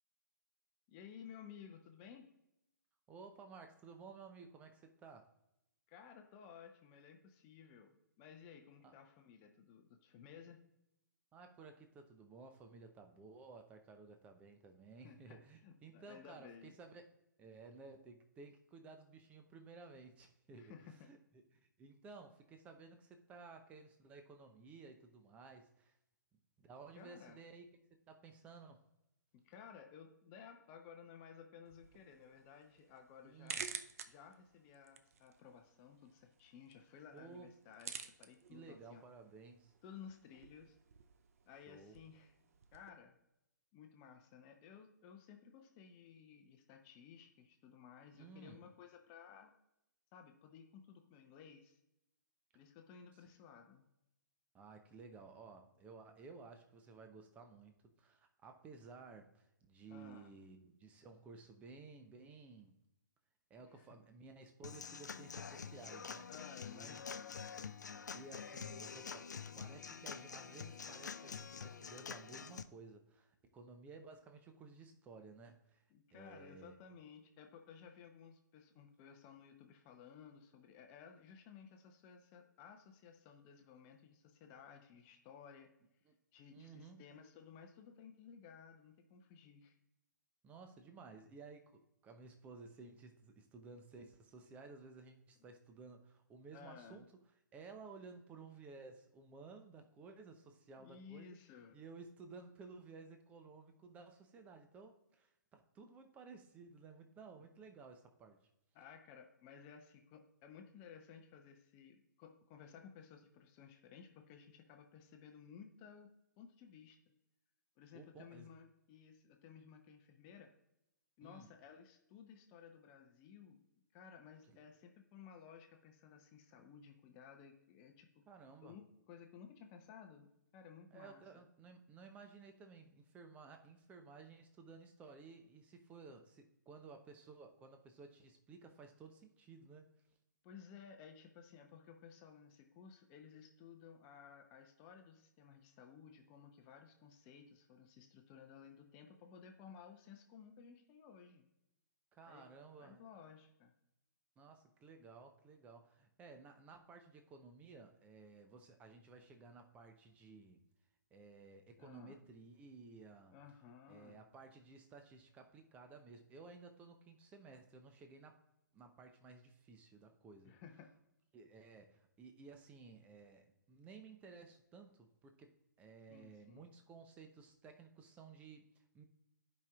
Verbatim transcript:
E aí, meu amigo, tudo bem? Opa, Marcos, tudo bom, meu amigo? Como é que você tá? Cara, tô ótimo, melhor é impossível. Mas e aí, como que Ah, tá a família? Tudo, tudo firmeza? ah, por aqui tá tudo bom, a família tá boa, a tartaruga tá bem também. Então, Ainda cara, fiquei bem. sabendo. É, né? Tem que, tem que cuidar dos bichinhos primeiramente. Então, fiquei sabendo que você tá querendo estudar economia e tudo mais. Da onde veio essa Cara, ideia aí? O que que você tá pensando? cara, eu, né, agora não é mais apenas eu querer, na verdade, agora eu Hum, já, já recebi a, a aprovação, tudo certinho, já fui lá na pô, universidade, preparei que tudo, assim, legal, ó, parabéns. tudo nos trilhos. Aí, Show. assim, cara, muito massa, né? Eu, eu sempre gostei de, de estatística e de tudo mais, eu queria alguma Hum, coisa pra, sabe, poder ir com tudo com o meu inglês. Por isso que eu tô indo pra esse lado. Ai, que legal. Ó, eu, a- eu acho que você vai gostar muito. Apesar Ah, de, de ser um curso bem, bem. É o que eu falo. Minha esposa estuda ciências sociais, né? ah, E, imagina. e assim, é o que eu falo. Parece que a gen- às vezes parece que a gente está estudando a mesma coisa. Economia é basicamente o curso de história, né? Cara, É, exatamente. É, po- eu já vi alguns pesso- um pessoal no YouTube falando sobre é, é justamente essa associa- associação do desenvolvimento de sociedade, de história, de, de uhum. sistemas e tudo mais, tudo está interligado, não tem como fugir. Nossa, demais. E aí, co- com a minha esposa, se a gente estu- estudando ciências sociais, às vezes a gente está estudando o mesmo Ah, assunto, ela olhando por um viés humano da coisa, social da coisa, isso. e eu estudando pelo viés econômico da sociedade. Então, tá tudo muito parecido, né? Muito, não, muito legal essa parte. Ah, cara, mas é assim, co- é muito interessante fazer esse, co- conversar com pessoas de profissões diferentes, porque a gente acaba percebendo muito o ponto de vista. Por O exemplo, eu tenho uma ponto. ex- irmã, isso, eu tenho uma irmã que é enfermeira. Nossa, Hum, ela estuda a história do Brasil, cara, mas que- é sempre por uma lógica pensando assim, em saúde, em cuidado, é, é tipo, eu caramba. nu- coisa que eu nunca tinha pensado. Cara, é muito É, eu, massa. eu não, não imaginei também enferma, enfermagem estudando história. E, e se for, se, quando a pessoa, quando a pessoa te explica, faz todo sentido, né? Pois é, é tipo assim, é porque o pessoal nesse curso, eles estudam a, a história dos sistemas de saúde, como que vários conceitos foram se estruturando além do tempo para poder formar o senso comum que a gente tem hoje. Aí faz Caramba, lógica. nossa, que legal, que legal. É, na, na parte de economia, é, você, a gente vai chegar na parte de é, Ah, econometria, é, a aham. parte de estatística aplicada mesmo. Eu ainda estou no quinto semestre, eu não cheguei na, na parte mais difícil da coisa. E, É, e, e assim, é, nem me interesso tanto, porque Sim, é, sim. muitos conceitos técnicos são de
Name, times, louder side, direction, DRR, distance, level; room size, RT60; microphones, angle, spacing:
voice 1, 0.9-2.3 5.9-10.6 15.0-16.7 20.5-21.1 27.0-27.4 29.3-33.6 34.1-39.0 39.8-40.8 41.4-42.3 42.7-43.2 43.7-49.5 50.1-51.8 52.5-53.9 59.9-60.3 63.7-63.9 66.3-67.3 75.9-85.7 86.3-89.8 96.5-97.0 100.8-101.8 108.7-117.0 117.8-120.5 121.2-123.6 123.9-128.2 128.6-130.3 130.5-131.2 139.5-139.7 140.4-151.5 152.3-152.5 152.8-153.7 161.8-162.2 163.3-164.2 170.4-170.9 176.1-176.6, left 7 dB, 25° left, 4 dB, 0.8 m, -57 dB
voice 2, 3.1-5.3 8.8-8.9 11.3-17.1 17.4-21.2 21.5-26.0 26.6-27.6 28.1-28.8 33.2-33.7 37.1-37.5 38.5-39.7 41.7-42.0 48.2-48.7 54.5-62.8 63.5-66.3 66.7-67.0 68.1-69.3 69.5-76.7 86.0-86.2 86.5-87.0 90.4-97.1 97.5-101.4 101.7-108.4 117.9-118.5 121.2-121.5 124.5-124.6 128.3-128.8 130.9-139.9 152.1-153.0 154.4-160.6 161.1-163.3 163.9-168.4 168.7-170.6 171.3-179.0, right 4 dB, 15° right, 6 dB, 0.7 m, -56 dB
sound 1, 31.6-42.9, right 7 dB, 50° right, 0.6 m, -52 dB
Human voice / Acoustic guitar / Drum, 64.6-72.6, left 6 dB, 65° left, 0.4 m, -47 dB
14.5 x 5.3 x 2.4 m, 0.85 s
figure-of-eight pair, 125°, 10 cm